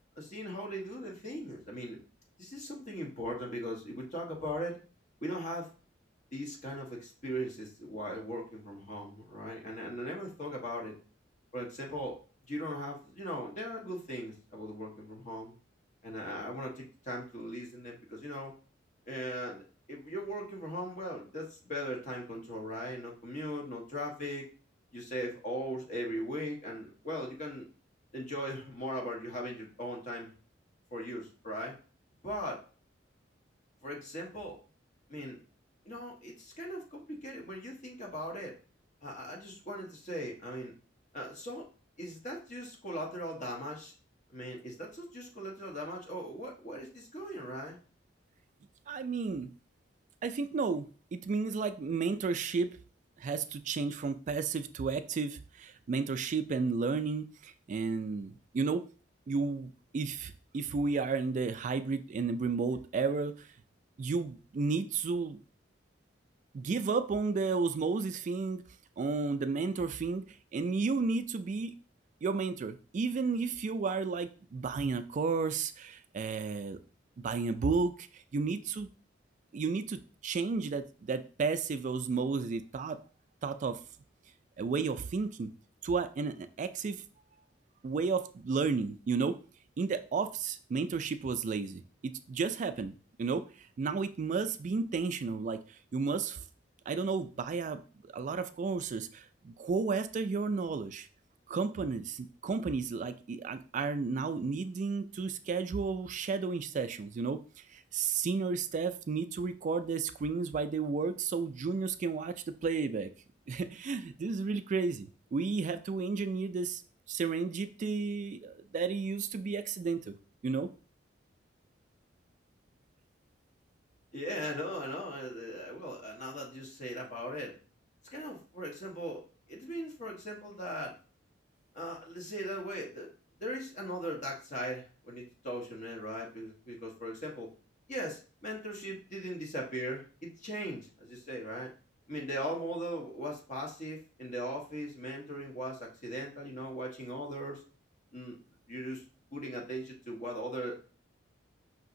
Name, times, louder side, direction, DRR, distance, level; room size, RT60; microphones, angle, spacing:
voice 1, 0.2-2.0 2.4-4.8 5.2-5.7 6.3-11.0 11.5-12.2 12.5-15.5 16.0-18.5 19.1-24.5 24.9-27.7 28.1-30.3 30.9-31.8 32.2-32.6 33.8-34.6 35.1-35.4 35.8-38.6 39.0-40.7 41.1-41.7 42.0-43.9 44.3-47.8 124.1-127.6 128.1-130.9 131.7-133.1 133.4-137.5 137.9-141.7 142.1-147.6 148.1-148.4 148.7-149.0 149.3-150.7, equal, 40° left, -1 dB, 1.1 m, -39 dB
voice 2, 48.9-49.5 50.2-50.8 51.1-52.7 53.2-58.8 59.3-63.5 64.0-65.4 66.5-68.6 69.0-70.2 70.5-71.8 72.2-76.8 77.2-78.9 79.5-83.0 83.4-83.8 84.6-85.5 85.8-87.0 87.8-89.4 89.8-96.4 96.9-97.8 98.1-101.1 101.5-107.4 107.7-113.1 113.5-116.8 117.1-120.2 120.4-120.7, right 4 dB, 40° right, 11 dB, 0.3 m, -32 dB
5.6 x 2.9 x 2.6 m, 0.37 s
head